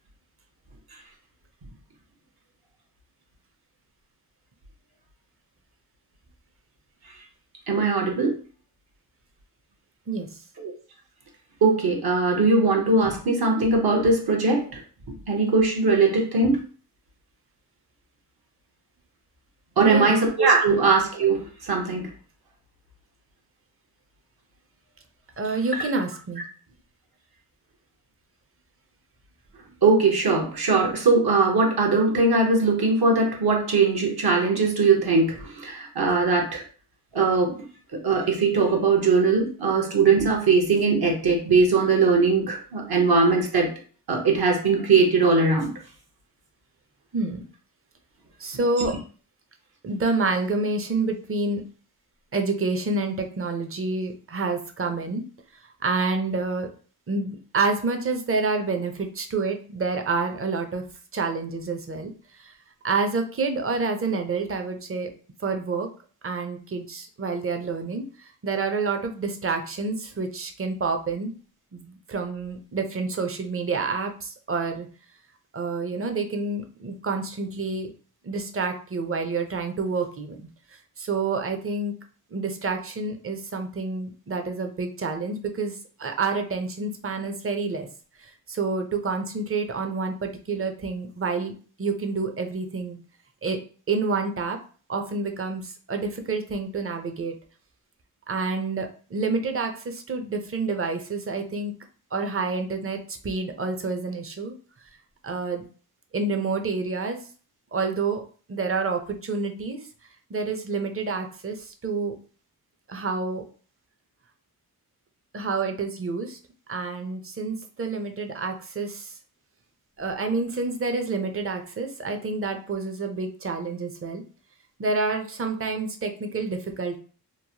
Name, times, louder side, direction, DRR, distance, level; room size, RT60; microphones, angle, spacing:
voice 1, 7.7-8.4 10.6-10.7 11.6-14.8 15.3-16.6 19.8-22.1 29.8-36.6 37.1-37.5 38.0-43.7 44.1-45.7 48.8-48.9, right 4 dB, 65° right, 0 dB, 0.9 m, -20 dB
voice 2, 10.1-10.4 19.8-20.2 20.7-20.8 25.4-26.5 29.7-29.8 47.1-47.4 48.4-49.0 49.8-51.6 52.3-55.2 55.8-56.7 57.1-60.8 61.1-62.1 62.4-62.5 62.8-65.1 65.4-65.9 66.2-71.3 71.7-74.9 75.5-77.9 78.2-80.5 81.0-82.0 82.3-87.9 88.2-91.5 91.8-93.0 93.4-93.6 93.9-94.6 94.9-97.3 98.3-101.7 102.1-104.5 105.2-105.6 106.1-107.2 107.7-108.2 108.5-109.8 110.3-112.1 112.9-113.4 115.3-116.4 116.7-119.1 120.0-124.2 124.8-127.0, right 3 dB, 35° right, 5 dB, 0.6 m, -28 dB
3.0 x 2.1 x 2.8 m, 0.40 s
cardioid pair, 50°, 40 cm